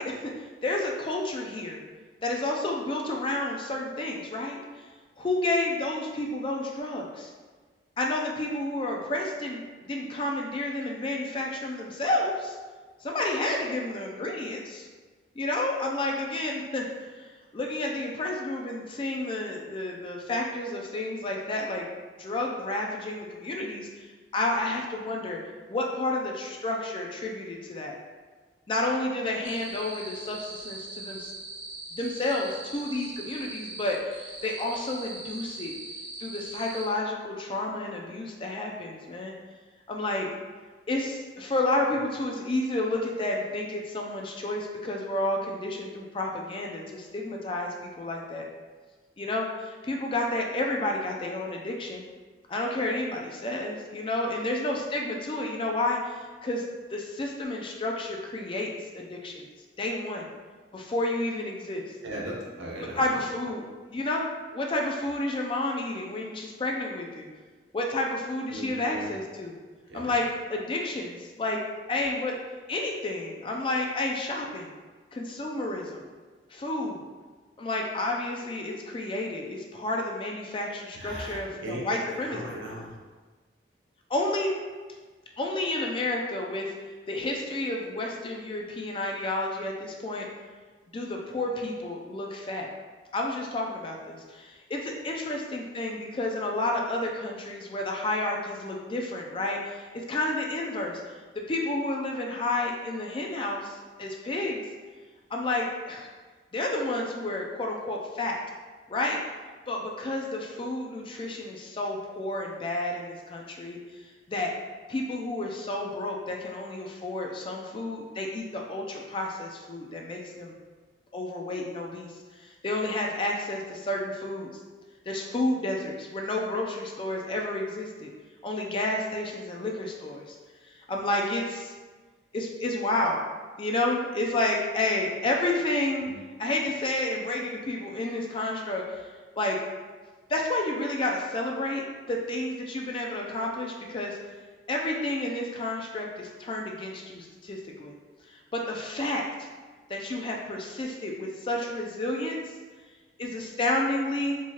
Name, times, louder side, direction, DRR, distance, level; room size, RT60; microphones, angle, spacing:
voice 1, 0.0-1.8 2.2-4.9 5.2-7.3 8.0-12.6 13.0-14.9 15.4-16.8 17.1-21.9 22.2-25.4 25.7-27.9 28.7-31.3 31.9-35.7 36.2-39.3 39.9-40.3 40.9-48.5 49.2-52.0 52.5-56.6 56.9-58.7 58.9-59.5 59.8-60.3 60.7-61.8 63.0-63.6 63.9-64.3 64.5-67.3 67.7-69.5 69.9-71.6 71.9-72.4 72.7-74.7 75.1-76.0 76.5-77.0 77.6-82.4 84.1-84.6 85.4-86.7 87.1-90.3 90.9-92.7 93.1-101.1 101.5-104.6 105.3-106.1 106.5-108.4 108.9-109.2 109.7-113.8 114.3-114.5 114.9-120.5 121.1-124.5 125.1-128.1 128.4-130.4 130.9-131.7 132.3-133.2 133.6-136.1 136.4-139.1 139.4-139.6 140.3-144.2 144.7-148.0 148.3-149.5 149.9-152.4 153.2-154.4, left 2 dB, 30° left, 0 dB, 0.3 m, -30 dB
sound 1, 29.4-36.9, right 2 dB, 40° right, 0.5 m, -41 dB
voice 2, 62.0-63.2 68.5-69.1 69.9-70.1 81.0-82.9 136.0-136.1, right 1 dB, 85° right, -3 dB, 0.8 m, -38 dB
4.5 x 2.3 x 2.8 m, 1.4 s
head